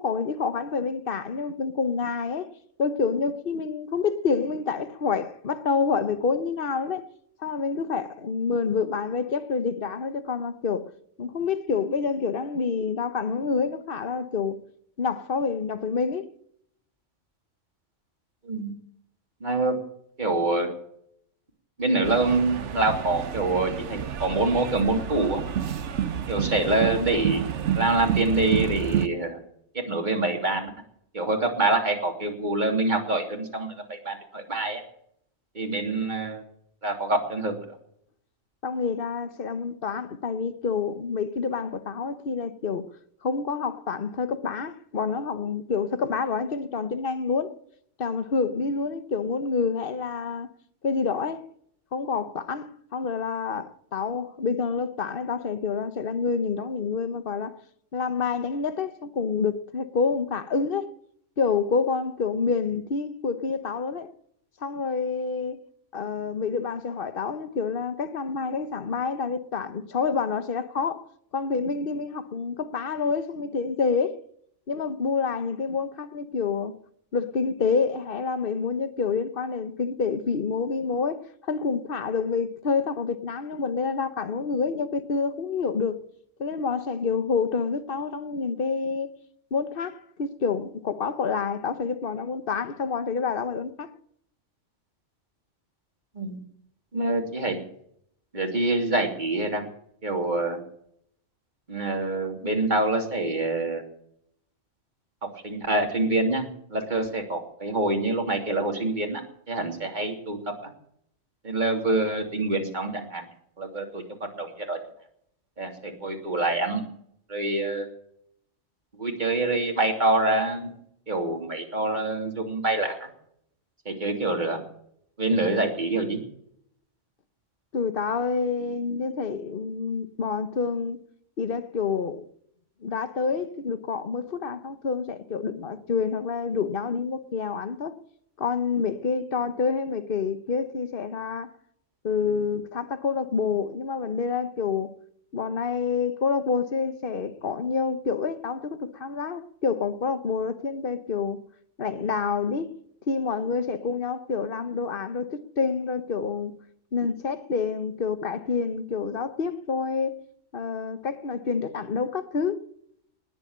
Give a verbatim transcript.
có cái gì khó khăn với mình cả, nhưng mình cùng ngài ấy. Rồi kiểu nhiều khi mình không biết tiếng, mình tại hỏi bắt đầu hỏi với cô như nào đấy, xong rồi mình cứ phải mượn vở bản về chép rồi dịch ra thôi, chứ còn mà kiểu không biết, kiểu bây giờ kiểu đang bị rào cản ngôn ngữ ấy, nó khá là kiểu nhọc so với nhọc với mình ấy. Ừ. Là kiểu bên nữa là làm có kiểu chỉ thành có môn môn kiểu môn tủ kiểu sẽ là để làm làm tiền đề để kết nối với mấy bạn, kiểu hồi cấp ba là hay có cái vụ là mình học giỏi hơn, xong rồi là mấy bạn đến hỏi bài ấy, thì bên là có gặp trường hợp nữa. Tao nghĩ là sẽ là môn toán, tại vì kiểu mấy cái đứa bạn của tao ấy thì là kiểu không có học toán thời cấp ba, bọn nó học kiểu thời cấp ba bọn nó chuyên chọn chuyên ngành luôn, chọn một hướng đi luôn ấy, kiểu ngôn ngữ hay là cái gì đó ấy, không có học toán. Xong rồi là tao bây giờ lớp toán ấy, tao sẽ kiểu là sẽ là người những trong những người mà gọi là làm bài nhanh nhất ấy, xong cùng được thầy cô cũng cả ứng ấy, kiểu cô còn kiểu miền thi của kia tao luôn ấy. Xong rồi uh, mấy đứa bạn sẽ hỏi tao như kiểu là cách làm bài, cách giảng bài, tại vì toán so với bọn nó sẽ là khó, còn với mình thì mình học cấp ba rồi xong mình thấy dễ. Nhưng mà bù lại những cái môn khác như kiểu luật kinh tế hay là mấy môn như kiểu liên quan đến kinh tế vĩ mô vi mô ấy, thân cùng khá giống với thời học ở Việt Nam, nhưng vấn đề là rào cản ngôn ngữ ấy, nhiều cái từ không hiểu được, cho nên bọn sẽ kiểu hỗ trợ giúp tao trong những cái môn khác, thì kiểu có quá có lại tao sẽ giúp bọn trong môn toán, xong bọn sẽ giúp lại tao với môn khác. Ừ. Mà chị hãy giờ thì giải trí hay rằng kiểu uh, bên tao là sẽ uh, học sinh à, sinh viên nhá, là thường sẽ có cái hồi như lúc này kể là hồi sinh viên á, thì hắn sẽ hay tụ tập á, nên là vừa tình nguyện xong chẳng hạn, là vừa tổ chức hoạt động gì đó chẳng hạn, thì hắn sẽ ngồi tụ lại ăn rồi uh, vui chơi rồi bày trò ra, kiểu mấy trò là dùng bay lá, sẽ chơi kiểu rửa bên lưới giải trí kiểu gì. Tụi tao như thấy bọn thường đi ra kiểu đã tới được có mười phút à, xong thường sẽ kiểu được nói chuyện hoặc là rủ nhau đi mua kẹo ăn thôi. Còn mấy cái trò chơi hay mấy cái kia thì sẽ là ừ, tham gia câu lạc bộ, nhưng mà vấn đề là kiểu bọn này câu lạc bộ thì sẽ có nhiều kiểu ấy, tao chưa có được tham gia. Kiểu có câu lạc bộ là thiên về kiểu lãnh đạo đi, thì mọi người sẽ cùng nhau kiểu làm đồ án rồi thuyết trình rồi kiểu nhận xét để kiểu cải thiện kiểu giao tiếp rồi uh, cách nói chuyện trước đám đông các thứ.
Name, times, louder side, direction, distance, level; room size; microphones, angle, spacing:
voice 1, 0.0-2.5 2.8-7.0 7.4-10.9 11.2-14.6 15.0-16.3 38.6-42.9 43.2-47.5 48.0-50.5 50.8-51.4 51.9-57.6 57.9-60.9 61.4-64.1 64.6-65.6 65.9-71.0 71.3-74.2 74.7-76.7 77.1-86.0 86.4-89.1 89.5-93.9 127.7-131.0 131.4-132.3 132.8-137.9 138.4-141.5 142.0-144.9 145.3-151.4 151.8-152.7 153.1-156.6 156.9-160.2 160.5-162.6, left 5 dB, 50° left, 1.3 m, -28 dB
voice 2, 18.4-18.7 19.4-19.8 20.2-20.7 21.8-25.4 26.3-27.4 27.8-29.4 29.7-30.7 31.1-34.8 35.5-36.4 36.8-37.8 96.1-96.4 96.9-97.6 98.3-99.7 100.0-100.6 101.7-103.8 105.2-109.2 109.5-110.7 111.4-113.3 113.6-114.8 115.6-116.8 117.3-117.9 119.0-120.7 121.1-123.1 123.8-124.6 125.2-126.2, right 2 dB, 40° right, 3.1 m, -26 dB
sound 1, 22.0-29.1, right 8 dB, 75° right, 1.2 m, -29 dB
19.5 x 7.8 x 8.8 m
omnidirectional pair, 1.2 m